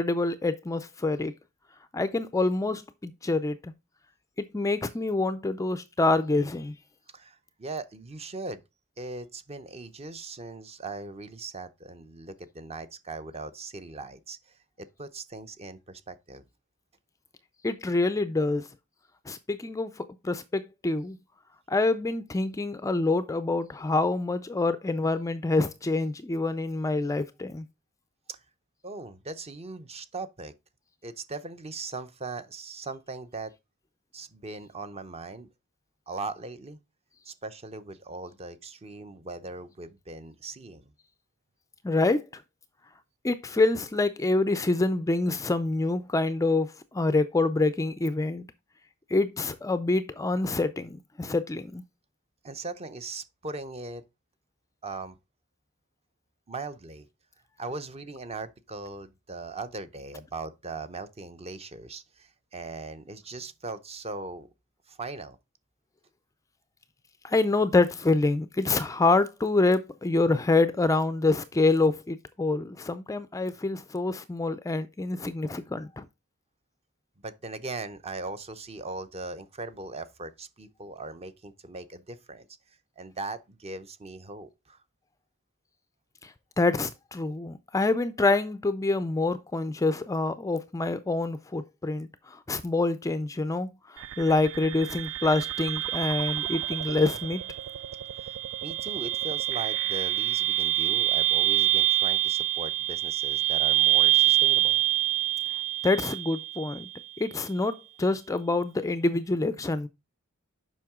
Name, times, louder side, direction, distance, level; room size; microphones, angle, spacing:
voice 1, 0.0-1.3 1.9-3.7 4.5-6.7 17.6-18.7 19.3-21.2 21.7-27.6 41.8-42.4 43.2-48.5 49.1-51.8 67.2-76.0 86.2-97.4 105.8-106.9 107.2-109.9, left 3 dB, 15° left, 0.4 m, -26 dB
voice 2, 7.1-8.6 9.0-16.4 28.3-28.4 28.8-30.5 31.0-33.5 34.1-35.5 36.1-36.8 37.3-40.9 52.4-54.0 54.8-55.2 56.5-57.1 57.6-64.5 64.9-65.4 77.2-82.5 83.0-84.8 98.2-104.8, right 3 dB, 30° right, 0.6 m, -39 dB
sound 1, 94.0-107.0, right 15 dB, 65° right, 0.3 m, -26 dB
7.4 x 5.5 x 3.6 m
head